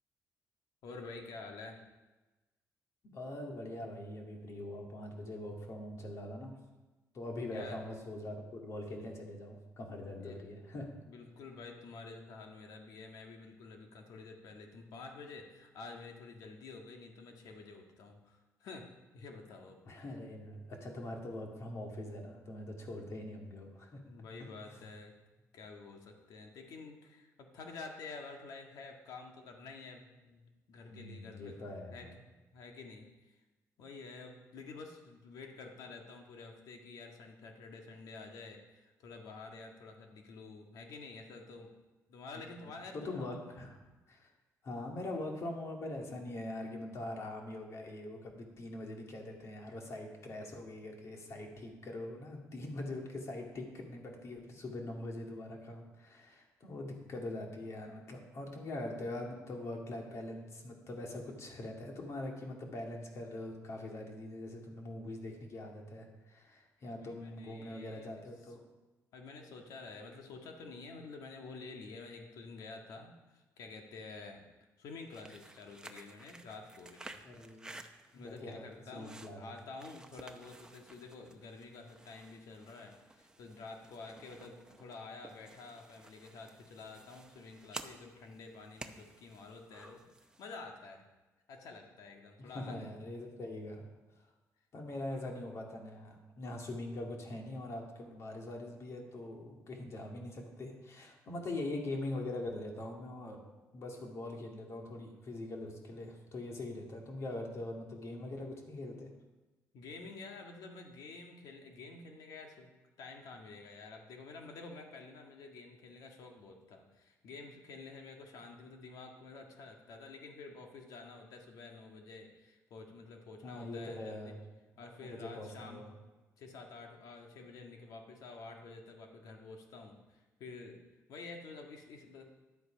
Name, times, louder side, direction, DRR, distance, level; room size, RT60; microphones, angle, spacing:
voice 1, 0.8-1.8 7.5-7.8 10.2-10.4 11.0-18.9 19.1-20.1 24.0-25.1 25.5-31.6 31.9-32.1 32.5-33.3 33.8-41.7 42.1-43.1 66.8-68.2 69.1-74.4 74.8-77.2 78.1-90.0 90.4-91.0 91.5-92.8 95.1-95.2 109.7-112.7 113.0-124.3 124.8-125.9 126.4-130.8 131.1-132.2, left 3 dB, 80° left, 3 dB, 1.7 m, -49 dB
voice 2, 3.0-6.6 7.1-10.9 19.9-24.0 24.7-24.8 30.8-32.1 42.9-43.8 44.1-44.3 44.6-68.6 77.3-77.7 78.2-79.5 92.4-93.8 94.7-103.4 103.7-109.1 123.4-124.4 124.8-124.9 125.2-125.9, left 1 dB, 50° left, 1 dB, 2.3 m, -43 dB
sound 1, 75.0-90.6, right 2 dB, 10° right, 0.7 m, -53 dB
11.0 x 8.2 x 5.1 m, 1.1 s
cardioid pair, 105°, 6 cm